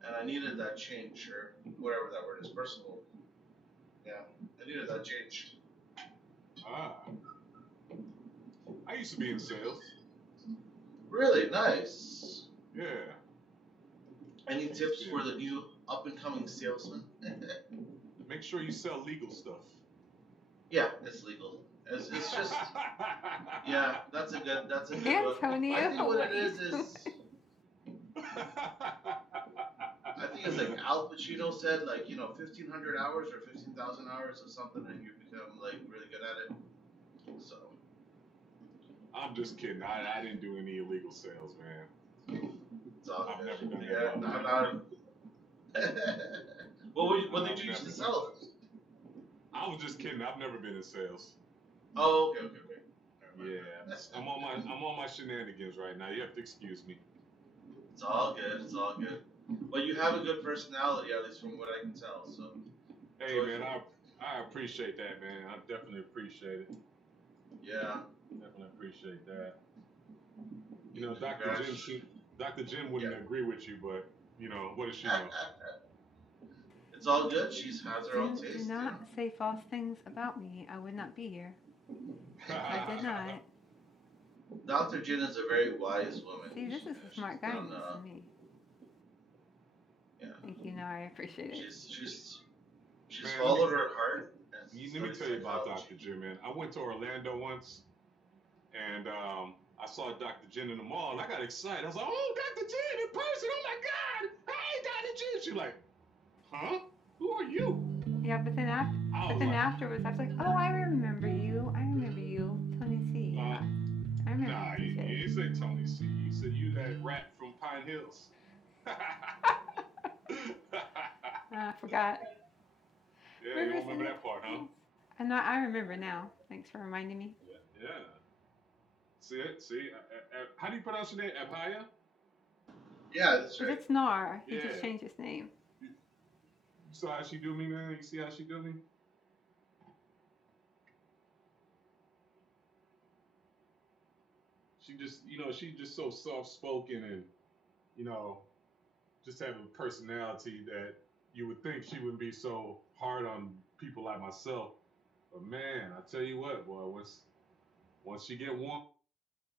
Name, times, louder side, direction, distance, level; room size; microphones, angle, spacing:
voice 1, 0.0-3.2 4.0-5.6 6.5-6.7 7.1-7.2 7.4-8.9 9.2-9.7 10.3-12.8 13.9-18.2 20.7-22.6 23.6-25.3 25.7-26.8 27.8-28.1 30.2-36.7 37.1-37.8 38.7-39.1 39.4-39.5 40.0-40.2 42.3-44.8 45.2-48.2 49.0-49.3 51.9-52.8 53.2-53.5 53.9-54.2 54.6-54.7 57.6-62.7 63.3-63.7 67.5-68.8 70.3-71.0 71.4-71.9 73.0-73.1 75.0-75.7 76.5-76.7 77.0-79.0 79.5-79.6 81.0-81.1 81.9-83.1 84.5-88.0 88.4-88.5 90.2-90.8 91.5-92.4 93.1-94.2 94.5-95.7 132.7-133.8, right 3 dB, 45° right, 1.9 m, -37 dB
voice 2, 6.6-7.1 8.9-9.8 12.7-13.2 14.7-15.1 18.3-19.6 22.1-24.0 24.9-25.1 25.4-26.0 28.2-30.1 30.4-30.8 31.4-31.5 39.1-41.8 43.2-44.4 47.3-48.1 49.5-51.3 53.3-56.9 59.9-60.2 63.2-63.8 64.2-66.6 68.4-69.5 70.9-72.0 72.4-74.0 74.4-75.3 78.3-78.4 82.4-83.3 93.2-93.6 94.7-97.8 98.7-99.5 99.8-105.7 106.5-106.8 107.2-108.2 109.1-109.8 110.3-110.6 111.2-112.3 113.4-113.6 114.4-118.3 118.9-119.3 120.3-121.4 121.8-122.3 123.4-124.6 127.4-128.1 129.2-131.8 134.5-134.9 135.8-135.9 136.8-138.8 144.8-147.2 148.0-148.3 149.4-150.9 151.3-152.7 153.0-154.7 155.3-157.2 158.0-158.8, right 4 dB, 60° right, 1.2 m, -41 dB
voice 3, 25.1-26.8 78.1-81.5 82.5-83.4 86.6-88.3 90.4-91.6 108.2-108.9 109.4-113.6 114.2-115.2 119.4-119.6 120.0-120.1 121.5-122.2 123.2-124.1 124.5-124.7 125.2-127.3 133.6-135.5, left 5 dB, 45° left, 0.6 m, -36 dB
sound 1, 107.6-117.2, right 7 dB, 80° right, 0.4 m, -35 dB
3.8 x 3.1 x 4.3 m
cardioid pair, 90°, 0 cm